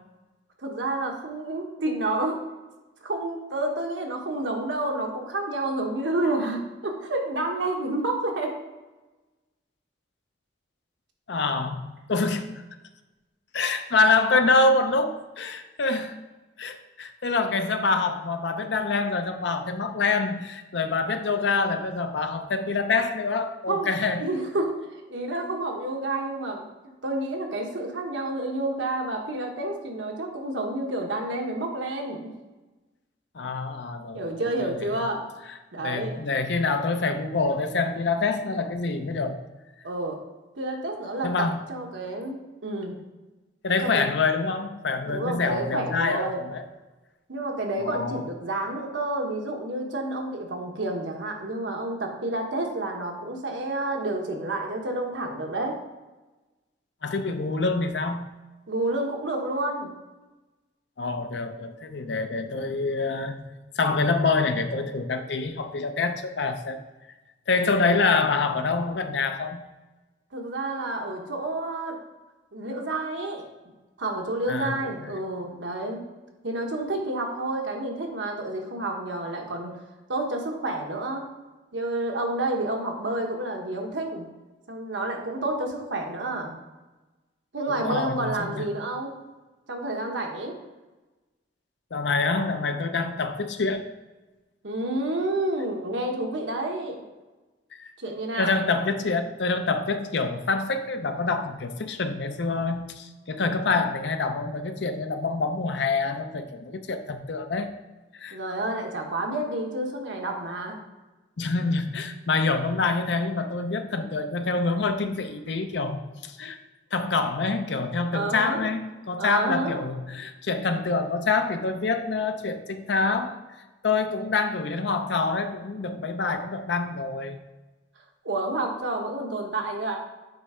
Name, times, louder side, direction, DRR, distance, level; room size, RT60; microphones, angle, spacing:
voice 1, 0.6-2.4 3.0-8.5 23.7-23.9 24.2-26.6 27.0-32.3 34.1-35.2 35.7-36.2 39.8-40.2 40.5-43.0 43.8-44.0 45.1-46.4 47.3-55.8 58.7-59.9 70.3-72.0 72.5-73.5 74.0-76.0 76.4-79.7 80.1-81.3 81.7-84.3 84.7-86.5 87.5-89.1 89.7-90.6 94.6-97.0 98.0-98.5 108.3-110.8 118.1-118.6 119.2-119.7 128.2-130.0, right 2 dB, 90° right, 1 dB, 1.2 m, -29 dB
voice 2, 11.3-12.6 13.5-16.2 16.6-24.3 33.3-34.3 34.6-35.0 35.8-39.4 41.2-41.6 43.6-46.6 47.8-48.3 57.0-58.2 61.0-63.4 63.8-66.8 67.5-69.6 74.5-75.1 87.7-88.7 91.9-93.9 97.7-97.9 98.4-107.7 108.2-108.4 111.4-116.6 116.9-123.4 123.8-127.4, left 3 dB, 75° left, 8 dB, 0.6 m, -26 dB
8.1 x 3.3 x 4.8 m, 1.1 s
head